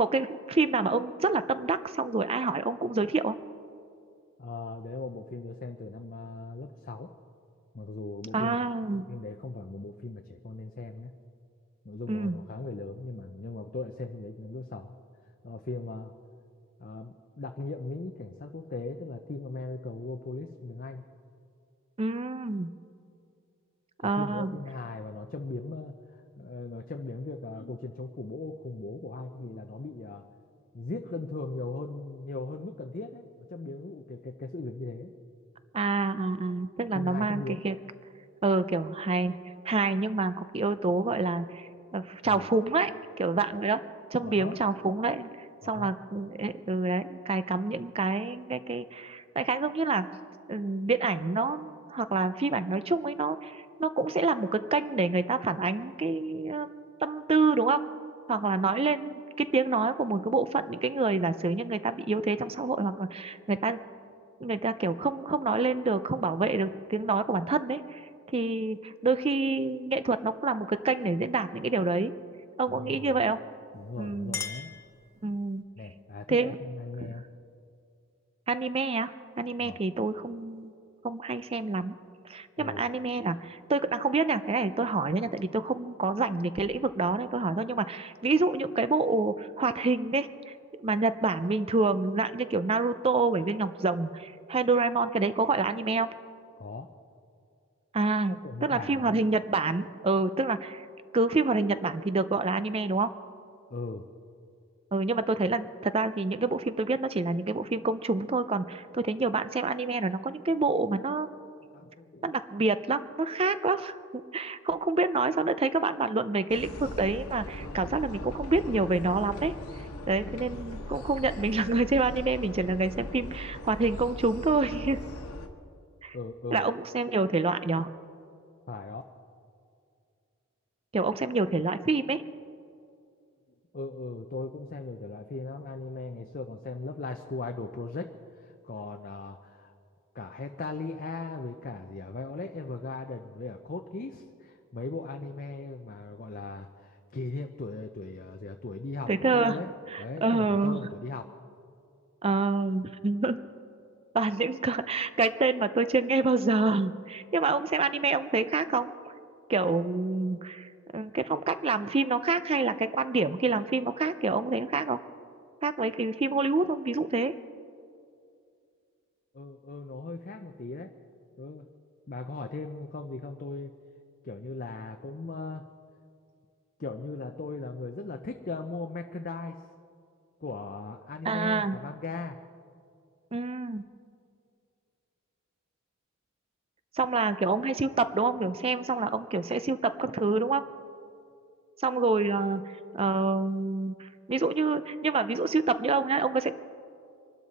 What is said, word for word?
Có cái phim nào mà ông rất là tâm đắc xong rồi ai hỏi ông cũng giới thiệu không? À, đấy là một bộ phim tôi xem từ năm uh, lớp sáu. Mặc dù bộ phim, à. phim đấy không phải một bộ phim mà trẻ con nên xem nhé. Nội dung ừ. nó khá người lớn nhưng mà nhưng mà tôi lại xem phim đấy từ năm lớp sáu. Đó là phim uh, uh, đặc nhiệm Mỹ cảnh sát quốc tế, tức là Team America World Police tiếng Anh. Ừ. À. Phim nó phim hài và nó châm biếm uh, nó châm biếm việc uh, cuộc chiến chống khủng bố khủng bố của Anh, vì là nó bị uh, giết dân thường nhiều hơn nhiều hơn mức cần thiết ấy. Nó châm biếm cái cái cái sự việc như thế. À, à, à. Tức là nó mang cái cái ờ kiểu hài hài nhưng mà có cái yếu tố gọi là uh, trào phúng ấy, kiểu dạng vậy đó, châm biếm trào phúng đấy. Xong là ừ đấy, cài cắm những cái cái cái đại khái giống như là ừ, điện ảnh nó hoặc là phim ảnh nói chung ấy, nó nó cũng sẽ là một cái kênh để người ta phản ánh cái uh, tâm tư, đúng không? Hoặc là nói lên cái tiếng nói của một cái bộ phận những cái người giả sử như người ta bị yếu thế trong xã hội, hoặc là người ta người ta kiểu không không nói lên được, không bảo vệ được tiếng nói của bản thân đấy, thì đôi khi nghệ thuật nó cũng là một cái kênh để diễn đạt những cái điều đấy. Ông có nghĩ như vậy không? Đúng rồi, ừ. đúng rồi. Ừ. Này, à, thế anime anime á anime thì tôi không không hay xem lắm, nhưng mà anime là tôi cũng đang không biết nha, cái này tôi hỏi nha, tại vì tôi không có rảnh về cái lĩnh vực đó nên tôi hỏi thôi. Nhưng mà ví dụ những cái bộ hoạt hình đấy mà Nhật Bản bình thường dạng như kiểu Naruto, Bảy Viên Ngọc Rồng hay Doraemon, cái đấy có gọi là anime không? Có. À, tức là phim hoạt hình Nhật Bản. Ừ, tức là cứ phim hoạt hình Nhật Bản thì được gọi là anime đúng không? Ừ. Ừ, nhưng mà tôi thấy là thật ra thì những cái bộ phim tôi biết nó chỉ là những cái bộ phim công chúng thôi, còn tôi thấy nhiều bạn xem anime là nó có những cái bộ mà nó nó đặc biệt lắm, nó khác lắm. Cũng không biết nói sao nữa, thấy các bạn bàn luận về cái lĩnh vực đấy mà cảm giác là mình cũng không biết nhiều về nó lắm đấy. Đấy, thế nên cũng không nhận mình là người xem anime, mình chỉ là người xem phim hoạt hình công chúng thôi. Ừ, ừ. Là ông xem nhiều thể loại nhỉ? Phải đó. Kiểu ông xem nhiều thể loại phim ấy. Ừ, ừ, tôi cũng xem nhiều thể loại phim lắm. Anime ngày xưa còn xem Love Live School Idol Project, còn uh, cả Hetalia với cả gì à, Violet Evergarden với cả Code Geass, mấy bộ anime mà gọi là kỷ niệm tuổi tuổi gì à, tuổi đi học. Tuổi thơ. Đấy, đấy ừ. tuổi, tuổi đi học. Ờ. Toàn những cái tên mà tôi chưa nghe bao giờ. Nhưng mà ông xem anime ông thấy khác không? Kiểu cái phong cách làm phim nó khác, hay là cái quan điểm khi làm phim nó khác, kiểu ông thấy nó khác không? Khác với cái phim Hollywood không? Ví dụ thế. Ừ, ừ, nó hơi khác một tí đấy. Ừ. Bà có hỏi thêm không thì không, tôi kiểu như là cũng uh, kiểu như là tôi là người rất là thích uh, mua merchandise của anime à. và manga. Ừ. Xong là kiểu ông hay sưu tập đúng không? Kiểu xem xong là ông kiểu sẽ sưu tập các thứ đúng không? Xong rồi uh, uh, ví dụ như nhưng mà ví dụ sưu tập như ông nhá, ông sẽ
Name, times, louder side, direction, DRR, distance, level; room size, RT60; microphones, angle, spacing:
voice 1, 0.0-3.4 8.3-9.0 12.1-12.4 22.0-22.7 24.0-24.6 35.7-37.7 38.4-39.4 39.6-42.9 43.2-43.8 44.1-45.3 45.6-50.1 50.5-56.7 57.0-57.8 58.3-63.8 64.4-68.0 68.3-72.1 72.6-73.4 74.0-74.4 75.2-75.6 76.3-76.6 78.5-80.7 81.0-81.9 82.3-90.3 90.8-96.1 97.9-100.9 101.1-103.1 104.9-111.3 112.2-114.0 114.3-119.5 120.1-125.0 126.0-126.2 126.5-127.9 130.9-132.2 149.1-149.5 149.9-150.9 152.2-153.4 154.1-158.9 159.5-165.0 165.6-167.3 181.2-181.8 183.3-183.8 186.9-190.6 191.8-192.6 192.9-196.5, right 3 dB, 25° right, 13 dB, 0.4 m, -27 dB
voice 2, 4.4-7.1 7.7-8.6 8.9-11.1 11.8-14.9 15.4-16.1 16.8-21.0 24.0-26.0 26.4-30.3 30.7-35.1 36.9-37.6 42.2-42.5 44.2-44.6 45.6-45.9 72.7-73.1 73.7-74.8 75.8-77.3 79.6-79.8 82.6-82.9 96.6-96.9 98.3-99.2 103.7-104.1 111.7-112.3 126.1-126.7 128.7-129.0 133.7-138.1 138.3-139.7 140.1-151.3 169.3-170.9 171.4-171.7 172.1-173.8 174.2-175.7 176.8-179.7 180.4-182.4, left 3 dB, 40° left, 6 dB, 0.5 m, -38 dB
Chink clink, 73.8-75.6, left 6 dB, 10° left, 0.9 m, -40 dB
sound 1, 116.5-125.5, left 1 dB, 85° left, 1.2 m, -40 dB
24.5 x 12.5 x 4.1 m, 2.4 s
head